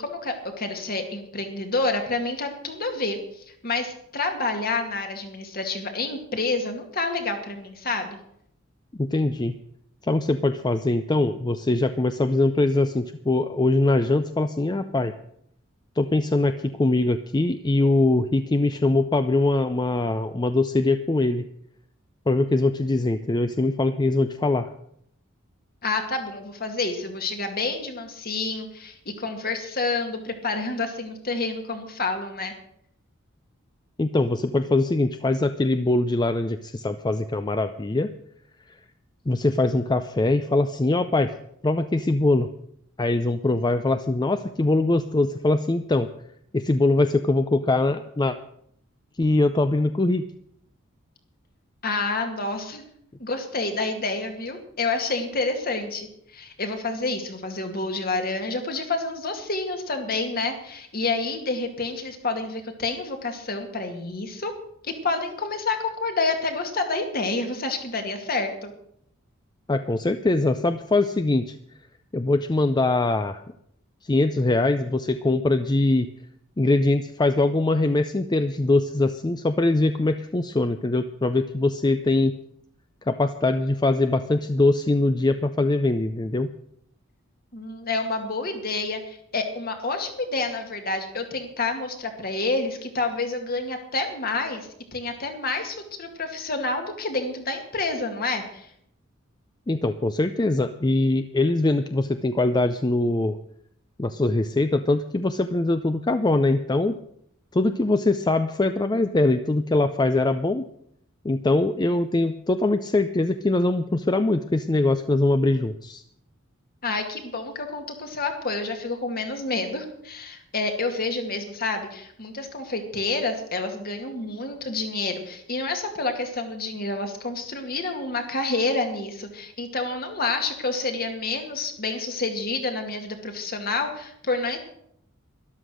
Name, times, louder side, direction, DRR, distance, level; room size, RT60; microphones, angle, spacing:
voice 1, 0.0-8.2 25.8-32.5 51.8-52.9 53.2-64.5 64.8-68.7 87.5-98.7 116.8-134.6, left 3 dB, 50° left, 5 dB, 2.2 m, -28 dB
voice 2, 9.0-9.5 10.0-15.1 16.0-21.4 22.3-24.7 34.0-38.1 39.3-41.3 41.6-42.5 43.0-46.1 46.5-48.4 49.2-50.3 69.7-71.6 72.1-73.4 74.1-76.1 76.6-82.3 83.1-86.5 99.7-103.4 104.0-107.0 107.5-110.7 111.2-116.0, left 2 dB, 20° left, 10 dB, 0.5 m, -22 dB
13.0 x 12.0 x 6.3 m, 0.71 s
head